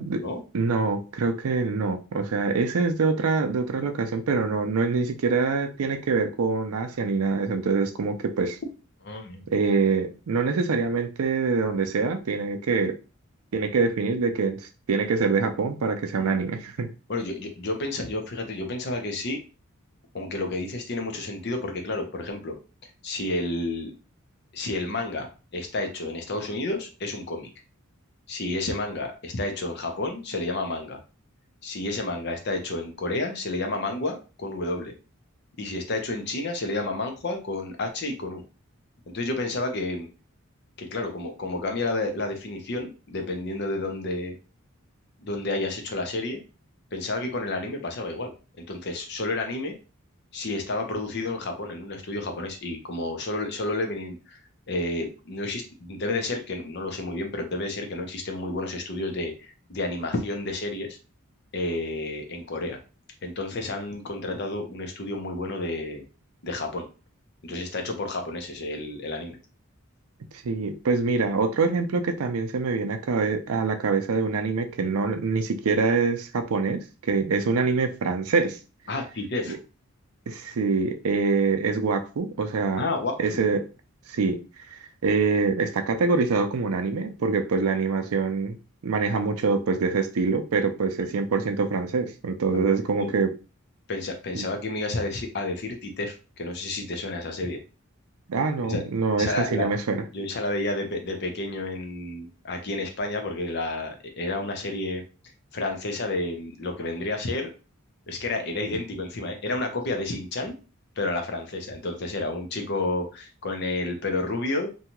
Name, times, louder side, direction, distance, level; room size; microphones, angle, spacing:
voice 1, 0.5-8.6 9.5-12.9 13.5-14.6 14.9-16.9 70.4-78.6 79.5-79.6 80.3-82.8 83.2-83.6 84.1-84.4 84.7-88.6 88.8-93.3 94.3-94.4 98.3-100.0, right 4 dB, 85° right, 0.5 m, -25 dB
voice 2, 9.0-9.4 16.2-16.3 17.1-19.4 20.1-22.5 23.0-23.9 24.5-27.5 28.3-31.0 31.6-34.9 35.6-38.4 39.1-40.1 40.8-44.3 45.2-46.4 46.9-48.3 48.6-49.8 50.3-54.4 54.7-61.0 61.5-62.8 63.2-66.0 66.4-66.9 67.4-69.4 78.9-79.6 82.8-83.4 92.5-92.7 93.0-93.1 93.9-97.6 98.7-98.8 99.2-99.7 100.1-105.0 105.5-107.5 108.1-110.5 111.0-114.7, left 2 dB, 50° left, 0.6 m, -30 dB
2.7 x 2.3 x 2.9 m
head